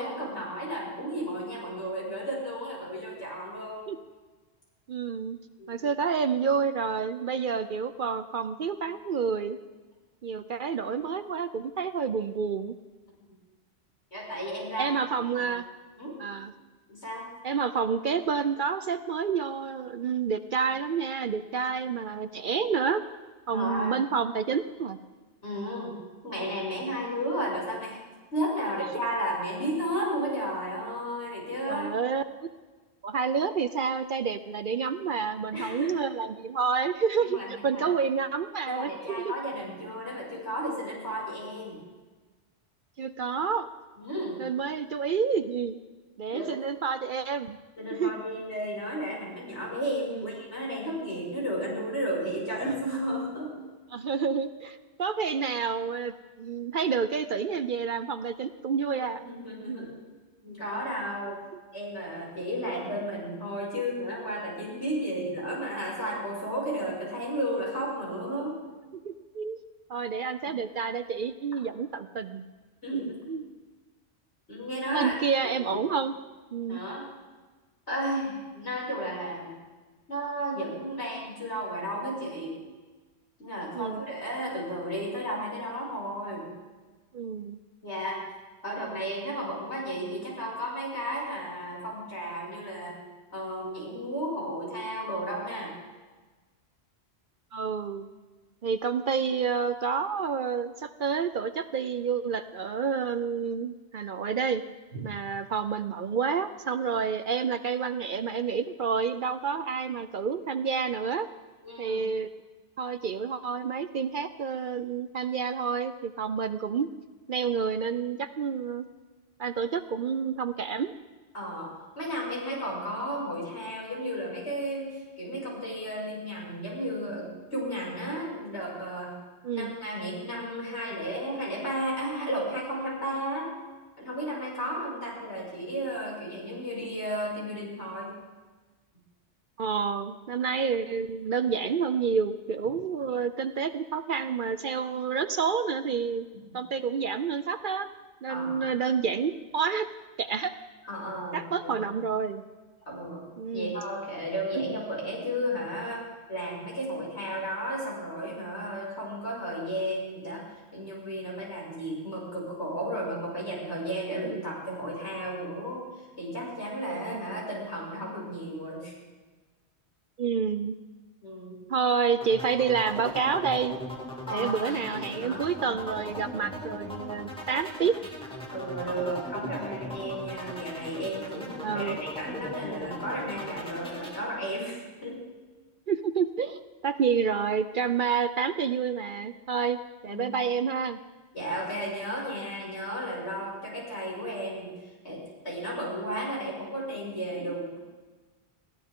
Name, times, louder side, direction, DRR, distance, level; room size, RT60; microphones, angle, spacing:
voice 1, 0.0-3.9 5.6-5.8 14.1-15.0 15.3-15.5 16.0-16.2 16.9-17.3 23.5-24.0 25.4-26.0 26.2-28.0 28.3-31.9 35.5-36.1 37.2-37.9 38.7-41.8 44.0-44.4 46.3-46.6 47.8-53.5 59.2-59.9 60.4-61.4 61.7-68.6 72.8-73.2 74.5-75.1 75.7-75.8 76.7-77.0 77.9-79.5 80.1-82.5 83.4-86.5 87.8-88.2 88.6-93.0 93.3-95.7 104.9-105.0 111.6-112.0 121.3-121.7 122.0-129.1 129.5-133.5 134.0-138.1 146.5-146.6 148.3-148.7 150.8-151.9 152.9-153.3 153.5-156.0 156.3-160.4 160.7-169.0 171.2-171.6 174.3-175.5 178.5-185.2 190.1-190.3 191.3-194.7 195.0-197.8, equal, 75° left, -5 dB, 6.7 m, -33 dB
voice 2, 4.9-5.4 5.7-9.6 10.2-12.7 14.8-15.7 16.2-16.5 17.4-23.0 23.5-25.0 28.8-28.9 31.7-32.5 33.0-39.3 43.0-43.7 44.4-45.8 46.2-47.6 47.9-48.1 50.1-50.3 53.9-59.2 59.7-59.8 61.3-61.4 69.0-69.6 69.9-72.4 73.3-73.4 74.9-76.1 76.5-76.8 83.7-84.0 87.1-87.6 88.8-89.0 97.5-98.1 98.6-104.6 105.0-111.3 111.8-112.3 112.8-116.9 117.3-118.8 119.4-120.9 129.4-129.7 139.6-146.3 146.5-147.9 148.2-149.9 150.2-150.5 151.3-152.4 153.4-153.7 154.6-154.7 164.2-164.4 167.0-167.2 170.2-170.8 171.7-173.8 174.3-177.9 181.6-182.0 185.9-191.0, right 6 dB, 55° right, 11 dB, 0.7 m, -29 dB
sound 1, 172.2-184.2, left 1 dB, 5° left, 2.3 m, -39 dB
21.5 x 16.5 x 3.7 m, 1.3 s
omnidirectional pair, 1.1 m